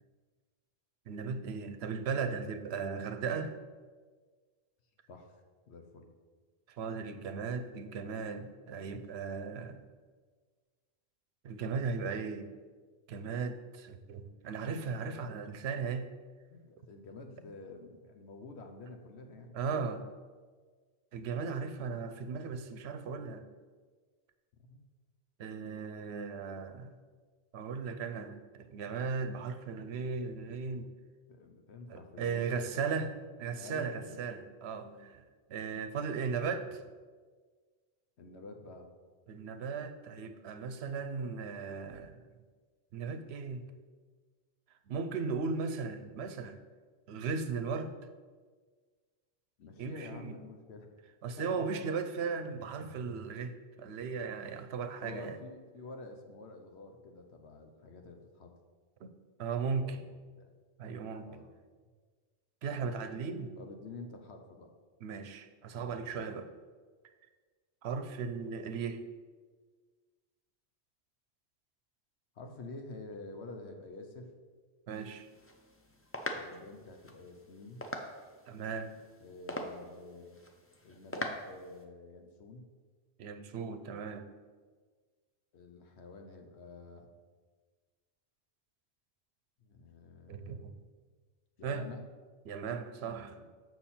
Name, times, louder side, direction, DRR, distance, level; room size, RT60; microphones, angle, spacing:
voice 1, 1.1-3.5 6.7-9.9 11.4-12.5 13.1-16.1 19.5-20.0 21.1-23.4 25.4-27.0 27.5-30.9 31.9-33.1 33.4-35.2 35.5-36.8 39.3-42.2 42.9-43.6 44.9-46.6 47.1-47.9 49.8-50.3 51.2-55.4 59.0-59.1 59.4-60.0 60.8-61.3 62.6-63.5 65.0-66.5 67.8-69.0 74.9-75.3 78.5-78.9 83.2-84.3 90.3-90.7 91.6-91.8 92.5-93.5, right 5 dB, 75° right, 10 dB, 0.8 m, -37 dB
voice 2, 5.7-6.1 16.5-19.6 23.0-23.1 24.7-24.8 31.3-33.0 33.6-34.5 34.9-35.0 38.2-38.9 49.6-50.9 51.4-51.8 54.9-58.5 59.8-60.5 61.2-61.5 63.6-64.7 65.7-66.3 72.3-74.3 76.3-77.8 79.2-80.4 80.8-82.7 85.5-87.1 89.6-90.7 91.6-92.0 93.4-93.5, left 3 dB, 80° left, 4 dB, 1.1 m, -49 dB
Footsteps Sneakers Tile Slow, 74.9-81.8, left 1 dB, 15° left, 0.5 m, -44 dB
7.3 x 6.1 x 4.3 m, 1.5 s
omnidirectional pair, 1.1 m